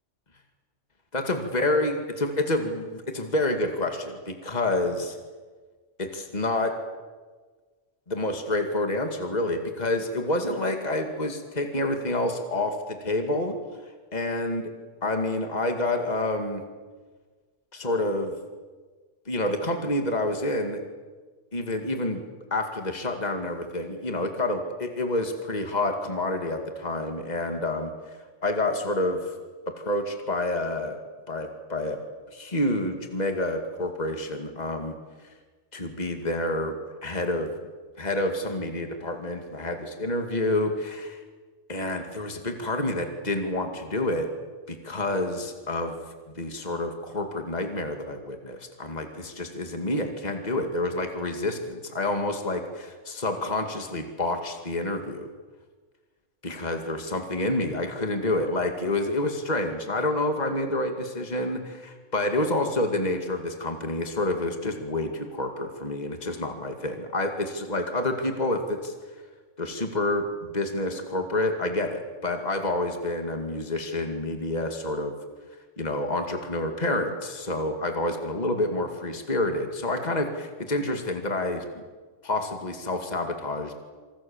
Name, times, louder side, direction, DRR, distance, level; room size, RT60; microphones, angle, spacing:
voice 1, 1.1-5.2 6.0-6.7 8.1-13.5 13.8-14.7 15.0-16.6 17.7-18.4 19.3-20.8 21.5-22.2 22.5-27.9 28.4-29.3 29.8-31.0 31.3-32.0 32.3-34.9 35.7-36.7 37.0-37.6 38.0-41.2 41.7-44.3 44.7-46.0 46.3-55.3 56.4-68.9 69.6-75.1 75.8-81.6 82.2-83.7, left 2 dB, 35° left, 5 dB, 2.5 m, -28 dB
27.5 x 27.0 x 7.2 m, 1.4 s
omnidirectional pair, 1.3 m